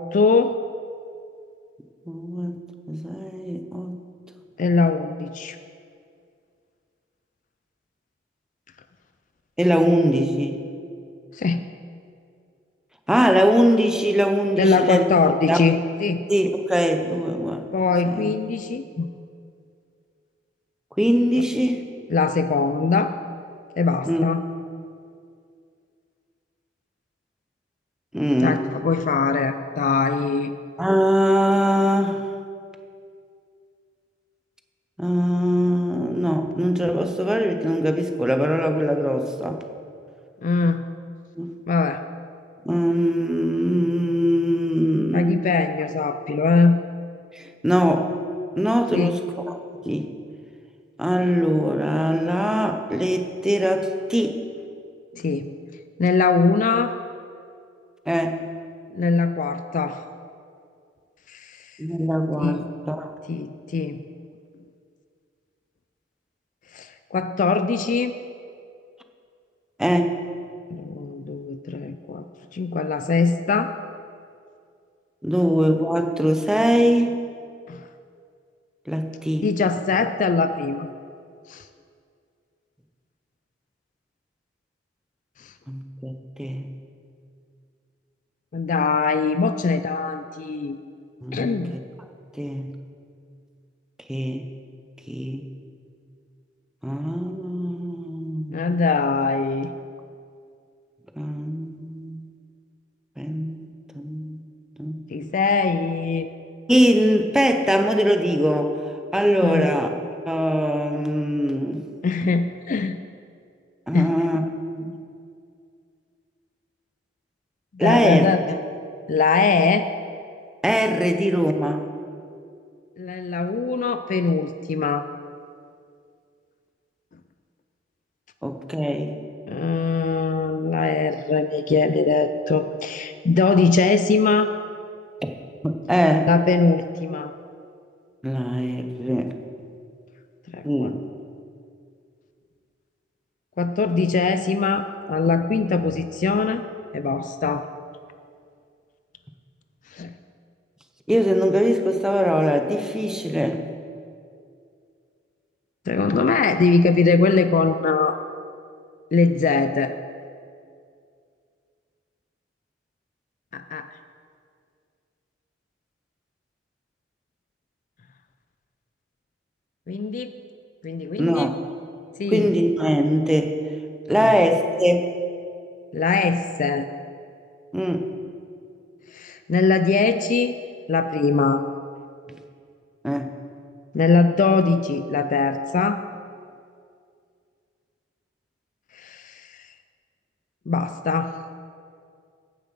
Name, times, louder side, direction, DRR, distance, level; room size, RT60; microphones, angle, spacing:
voice 1, 0.1-0.6 4.6-5.6 11.3-11.7 14.6-16.2 17.7-19.1 22.1-23.2 23.8-24.4 28.4-30.5 40.4-40.8 41.7-42.0 45.1-46.8 48.9-49.1 55.1-55.5 56.0-56.9 58.9-60.0 61.3-61.6 62.4-62.7 63.3-64.0 66.7-68.1 70.7-72.3 72.5-73.7 77.7-77.8 79.4-80.9 81.5-81.6 88.5-90.8 91.3-91.8 98.5-99.7 105.1-106.3 109.4-109.7 112.0-113.0 113.9-114.3 117.7-118.6 119.1-119.9 123.0-125.1 129.5-134.5 136.3-137.3 140.5-140.9 143.6-146.6 146.9-147.7 149.9-150.1 155.9-158.2 159.1-159.9 163.5-163.9 169.9-170.3 170.8-171.5 172.2-172.5 174.2-174.3 175.9-176.9 179.1-180.5 180.9-181.6 183.9-186.0 188.9-189.4 190.7-191.3, left 4 dB, 45° left, 11 dB, 0.3 m, -21 dB
voice 2, 2.1-2.6 2.9-4.0 9.6-10.6 13.1-15.1 15.5-15.6 16.3-17.7 18.1-18.3 21.0-21.8 24.1-24.2 28.1-28.6 30.8-32.3 35.0-39.6 41.3-41.5 42.6-45.3 47.4-48.1 48.6-49.2 49.5-49.6 49.9-50.1 51.0-54.4 58.1-58.5 61.8-62.6 62.9-63.1 69.8-70.2 75.2-77.3 78.9-79.5 85.7-86.7 91.2-91.6 92.3-92.7 94.1-94.5 95.1-95.5 96.8-98.8 101.2-102.2 103.2-103.7 103.9-104.4 104.8-105.3 106.7-108.7 109.1-109.9 110.3-111.8 113.9-114.4 114.8-114.9 117.8-118.3 120.6-121.8 128.4-129.1 135.2-135.3 135.6-136.3 138.2-139.4 140.6-141.0 151.1-153.7 171.2-171.6 172.3-173.5 174.1-175.1 177.7-178.1 183.0-183.3, equal, 5° right, 5 dB, 0.7 m, -22 dB
9.5 x 7.2 x 7.6 m, 2.3 s
head